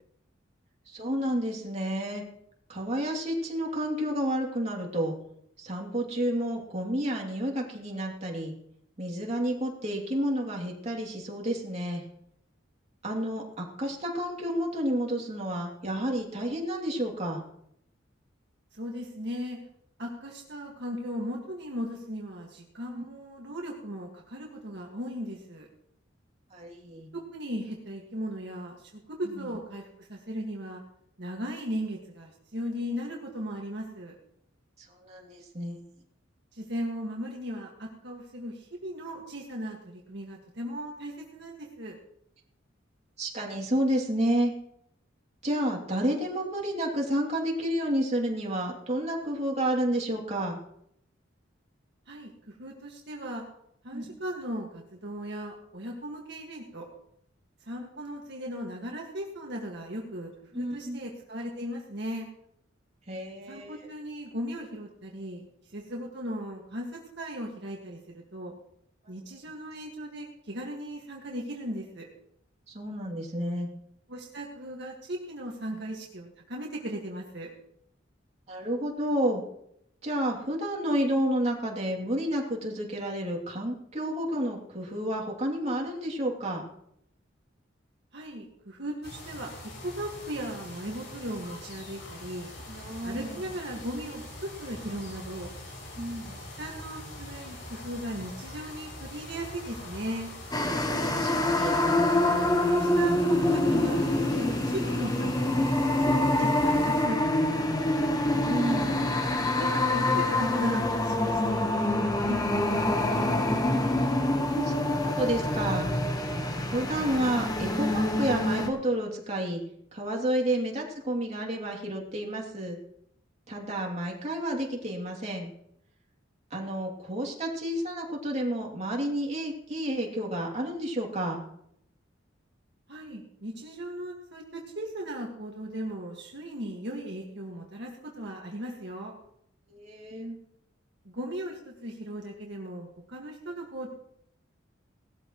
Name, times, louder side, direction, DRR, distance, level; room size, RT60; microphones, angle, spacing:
voice 1, 0.9-2.2 2.7-5.1 5.6-8.5 9.0-12.0 13.0-17.4 22.9-23.0 26.5-27.1 29.2-29.5 34.9-35.8 43.2-44.5 45.4-50.6 53.9-54.1 60.5-61.0 63.1-63.9 72.7-73.7 78.5-79.4 80.0-86.7 92.7-93.5 96.0-96.3 101.1-101.8 108.3-108.9 114.2-114.7 115.0-115.9 116.7-119.6 119.9-122.8 123.5-125.5 126.5-131.4 139.7-140.4, right 1 dB, 35° right, -1 dB, 2.8 m, -30 dB
voice 2, 18.7-19.6 20.0-25.7 27.1-30.8 31.2-34.2 36.5-42.0 52.1-53.4 53.8-56.9 57.7-62.3 63.5-65.4 65.7-68.5 69.1-72.1 74.1-77.5 88.1-92.5 93.0-95.5 96.6-100.3 102.7-107.8 109.5-112.9 132.9-139.1 141.1-143.9, equal, 60° right, -1 dB, 1.9 m, -37 dB
sound 1, 89.0-107.0, left 1 dB, 65° left, 6.5 m, -43 dB
sound 2, 100.5-118.7, left 1 dB, 20° left, 1.2 m, -26 dB
18.5 x 13.5 x 3.1 m, 0.74 s
head